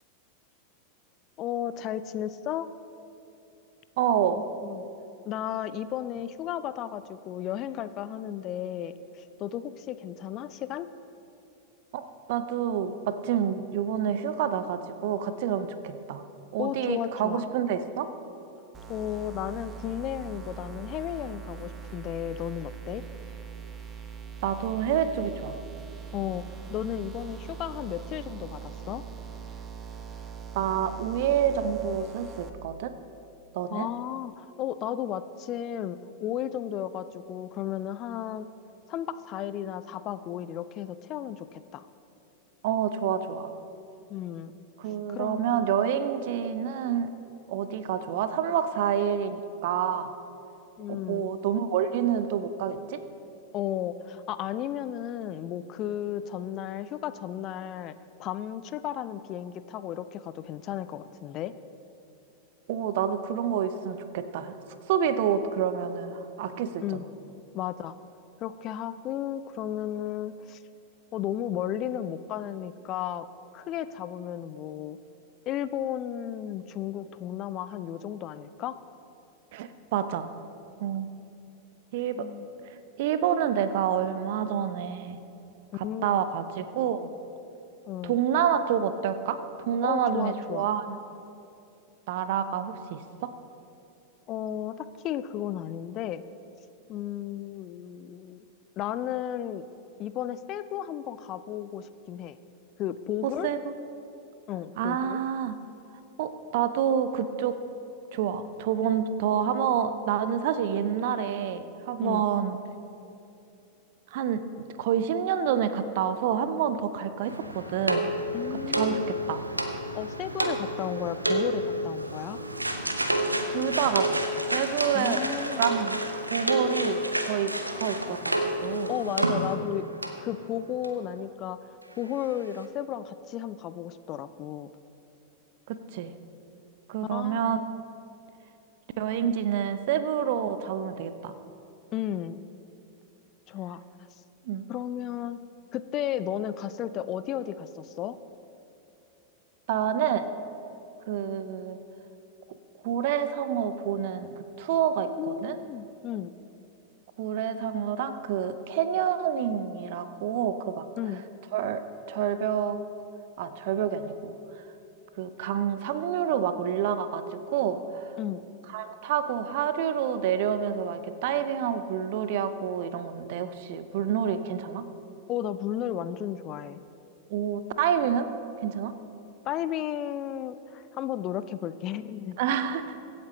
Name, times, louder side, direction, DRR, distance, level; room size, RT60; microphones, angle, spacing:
voice 1, 1.4-2.7 4.6-4.9 5.2-10.9 16.6-17.5 18.9-23.0 26.1-26.4 26.7-29.0 33.7-38.5 38.9-41.9 44.1-44.5 45.1-45.5 50.8-51.3 53.5-61.5 66.8-67.0 67.5-68.0 68.4-70.6 71.1-73.3 73.5-75.0 75.5-78.7 82.1-82.4 85.8-86.2 87.9-88.2 89.8-90.7 94.3-96.2 96.9-98.4 98.8-99.6 100.0-102.4 102.8-103.5 104.5-105.2 112.0-112.2 118.3-119.0 119.9-122.4 124.9-125.6 128.9-129.9 130.2-131.6 132.0-134.7 137.1-137.4 141.9-142.5 143.5-143.8 144.7-145.4 145.7-148.2 155.2-156.3 161.0-161.3 168.2-168.4 175.3-176.8 179.5-182.4, left 11 dB, 35° left, 14 dB, 0.4 m, -34 dB
voice 2, 4.0-4.5 11.9-16.3 16.5-18.1 24.4-25.6 30.6-32.9 33.5-33.9 42.6-43.5 44.8-47.1 47.5-50.1 50.9-53.0 62.7-64.5 64.9-67.0 79.5-80.3 80.8-81.1 81.9-82.3 83.0-85.2 85.8-87.1 88.0-91.0 92.1-93.3 103.2-103.7 104.8-105.6 106.2-107.6 108.1-112.6 114.1-118.1 118.5-119.4 123.5-125.2 125.6-126.0 126.3-128.9 135.7-136.1 136.9-137.6 139.0-141.3 144.4-144.6 149.7-150.3 151.1-151.8 152.8-155.6 157.2-160.9 161.5-162.8 163.4-164.4 165.2-168.1 168.7-174.9 177.3-178.3 178.6-179.0 182.4-183.0, right 9 dB, 50° right, 11 dB, 0.6 m, -28 dB
sound 1, 18.7-32.5, right 7 dB, 25° right, 1.0 m, -42 dB
sound 2, 117.2-129.8 130.0-130.2 130.8-130.9 131.2-131.3, right 1 dB, 85° right, 0.8 m, -29 dB
23.5 x 8.5 x 3.1 m, 2.8 s
figure-of-eight pair, 90°, 0 cm